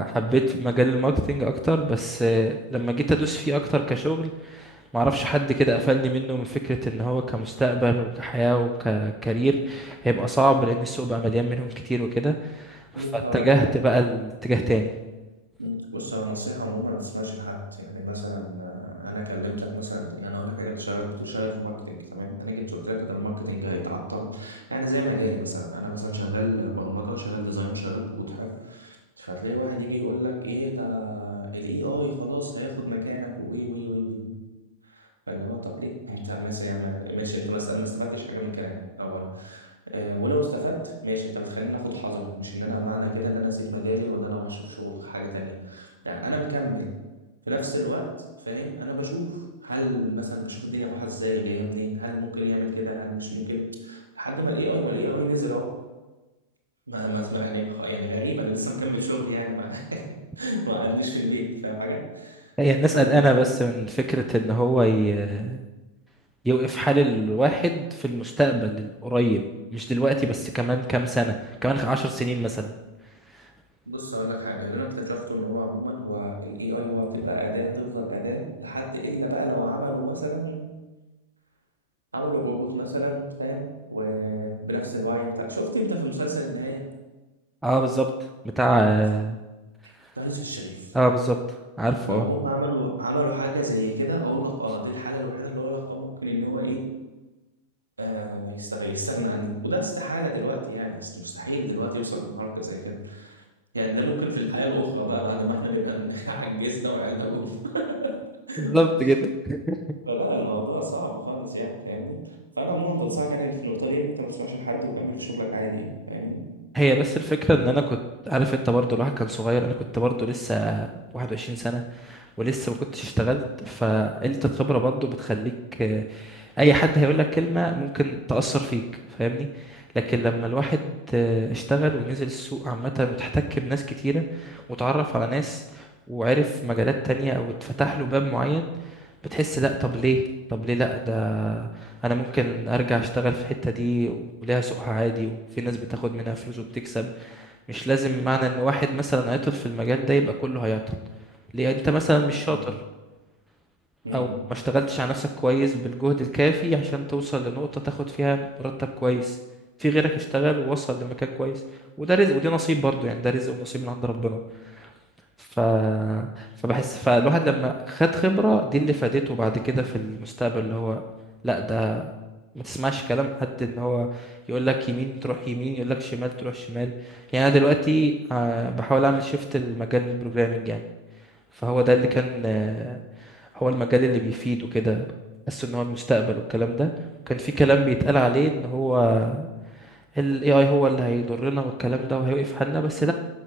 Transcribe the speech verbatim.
حبيت مجال الماركتينج اكتر، بس لما جيت ادوس فيه اكتر كشغل معرفش حد كده قفلني منه، من فكرة ان هو كمستقبل وكحياة وككارير هيبقى صعب لان السوق بقى مليان منهم كتير وكده، فاتجهت بقى لاتجاه تاني. بص، هو نصيحة عموما ما تسمعش لحد. يعني مثلا أنا كلمتك مثلا، يعني أقول لك حاجة، أنت شغال بتقول شغال في ماركتينج، تمام؟ أنا جيت قلت لك ده الماركتينج هيتعطل. يعني زي مجالي مثلا، أنا مثلا شغال برمجة، شغال ديزاين، شغال كود، حلو. فهتلاقي واحد يجي يقول لك إيه ده، ال إيه آي خلاص هياخد مكانك وي وي وي وي. فاللي هو طب ليه؟ أنت مثلا يعني ماشي، أنت مثلا ما استفدتش حاجة من كلامي أولا. آه، ولو استفدت ماشي، انت بتخليني اخد حذري، مش ان انا معنى كده ان انا اسيب مجالي وان انا اروح اشوف شغل حاجة تانية. يعني انا مكمل في نفس الوقت، فاهم؟ انا بشوف هل مثلا بشوف الدنيا رايحة ازاي، جاية منين، هل ممكن يعمل كده، هل مش ممكن. لحد ما الاي اي ما الاي اي نزل اهو. ما ما ما- يعني خ- يعني غريب، انا لسه مكمل شغل يعني ما ما قعدنيش في البيت، فاهم حاجة؟ هي الناس قلقانة بس من فكرة ان هو ي- يوقف حال الواحد في المستقبل القريب، مش دلوقتي بس كمان كام سنة، كمان عشر سنين مثلا. بص اقول لك حاجه، اللي انا اكتشفته ان هو عموما هو الاي اي هو هتبقى اداه، هتفضل اداه لحد الا بقى لو عملوا مثلا، عملوا الروبوت مثلا، فاهم؟ وبنفس الوعي بتاع، شفت انت في مسلسل النهايه اه بالظبط بتاع اه. بتاع يوسف الشريف؟ آه، بالظبط عارفه لو اه. هم عملوا عملوا حاجه زي كده، اقول لك اه دي الحاله الوحيده اللي اقول لك اه ممكن ان هو ايه، آه يستغ... يستغنى عنه. وده استحاله دلوقتي، يعني است- مستحيل دلوقتي يوصل لمرحله زي كده. يعني ده ممكن في الحياه الاخرى بقى، بعد ما احنا نبقى ن- عجزنا وعيالنا جم. بالظبط كده. فلا، الموضوع صعب خالص يعني، فاهمني؟ فانا عموما بنصحك يعني في النقطه دي ان انت ما تسمعش لحد وكمل في شغلك عادي يعني، فاهمني؟ هي بس الفكرة ان انا كنت عارف، انت برضو الواحد كان صغير، انا كنت برضو لسه واحد وعشرين سنة ولسه ما كنتش اشتغلت، فقلة الخبرة برضو بتخليك آه، اي حد هيقول لك كلمة ممكن تأثر فيك، فاهمني؟ لكن لما الواحد آه، اشتغل ونزل السوق عامة وتحتك بناس كتيرة وتعرف على ناس وعرف مجالات تانية او اتفتح له باب معين، بتحس لا طب ليه، طب ليه لا، ده انا ممكن ارجع اشتغل في الحتة دي وليها سوقها عادي وفي ناس بتاخد منها فلوس وبتكسب. مش لازم معنى ان واحد مثلا عيطل في المجال ده يبقى كله هيعطل. ليه انت مثلا مش شاطر او امم. ما اشتغلتش على نفسك كويس بالجهد الكافي عشان توصل لنقطة تاخد فيها مرتب كويس، في غيرك اشتغل ووصل لمكان كويس، وده رزق ودي نصيب برضه، يعني ده رزق ونصيب من عند ربنا. ف... فبحس فالواحد لما خد خبرة دي اللي فادته بعد كده في المستقبل، اللي هو لا ده ما تسمعش كلام حد ان هو يقول لك يمين تروح يمين، يقول لك شمال تروح شمال. يعني انا دلوقتي آه، بحاول اعمل شيفت المجال البروجرامينج يعني، فهو ده اللي كان آه، هو المجال اللي بيفيد وكده، بس ان هو المستقبل والكلام ده. كان في كلام بيتقال عليه ان هو ال إيه آي هو اللي هيضرنا والكلام ده وهيوقف حالنا، بس لا،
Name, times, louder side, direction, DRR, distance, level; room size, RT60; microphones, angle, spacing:
voice 1, 0.0-14.9 62.6-65.7 66.4-69.4 69.7-72.7 87.6-88.1 88.6-89.4 90.9-91.4 91.8-92.3 108.6-109.8 116.7-118.0 118.3-120.9 121.1-125.5 125.8-128.8 129.1-140.2 140.5-151.0 151.5-152.8 154.1-159.4 159.8-161.6 162.0-164.4 164.7-164.9 165.4-171.0 171.4-172.1 172.5-180.8 181.6-185.1 185.5-186.9 187.3-189.5 189.8-193.1, right 1 dB, 5° right, 3 dB, 0.4 m, -24 dB
voice 2, 12.9-13.7 15.6-34.3 34.9-46.9 47.5-48.1 48.4-55.7 56.9-60.1 60.4-62.5 62.9-63.5 73.9-80.7 82.1-86.8 90.2-90.9 92.1-96.9 98.0-103.4 103.7-108.2 108.5-108.8 110.0-116.4 152.2-152.7 154.0-154.4 192.9-193.1, equal, 80° right, 3 dB, 0.9 m, -29 dB
6.1 x 5.3 x 3.5 m, 1.1 s
figure-of-eight pair, 90°, 0 cm